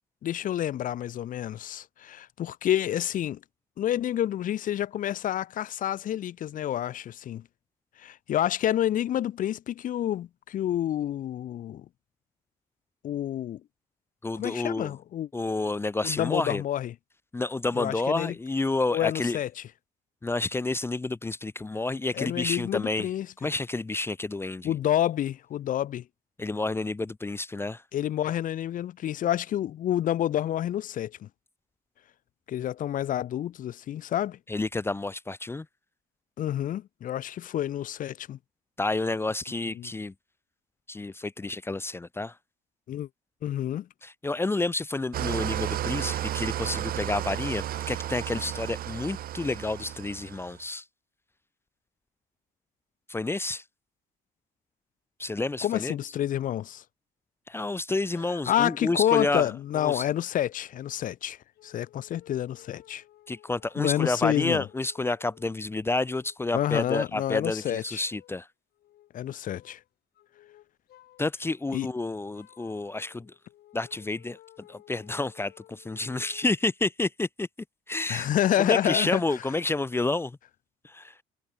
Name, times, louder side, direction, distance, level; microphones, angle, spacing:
voice 1, 0.2-3.4 3.8-7.5 8.0-11.9 13.0-13.6 14.3-15.3 16.0-16.9 17.7-18.4 18.9-19.6 22.1-23.3 24.6-26.1 27.9-31.3 32.5-34.4 36.4-38.4 39.7-39.9 42.9-43.1 43.4-43.9 55.6-56.8 58.5-61.4 61.6-63.0 63.8-64.7 66.5-68.0 69.1-69.8 71.7-71.9 78.1-79.4, left 11 dB, 50° left, 0.8 m, -29 dB
voice 2, 14.2-14.9 15.3-16.6 17.3-19.4 20.2-23.1 23.4-24.7 26.4-27.8 34.5-35.7 38.8-40.1 40.9-42.3 44.0-50.8 53.1-53.6 55.2-56.0 57.5-59.5 59.7-60.0 63.3-68.5 71.2-73.3 73.7-74.4 74.7-77.5 77.9-78.3 78.6-80.4 80.8-81.1, left 2 dB, 15° left, 0.7 m, -29 dB
Engine starting / Idling, 45.1-50.6, right 12 dB, 60° right, 1.6 m, -33 dB
sound 1, 58.1-59.0 59.3-59.7 60.5-60.6 61.5-66.8 67.2-68.5 68.7-69.1 69.4-69.9 70.1-71.3 71.6-76.5, left 13 dB, 70° left, 4.6 m, -57 dB
cardioid pair, 110°, 17 cm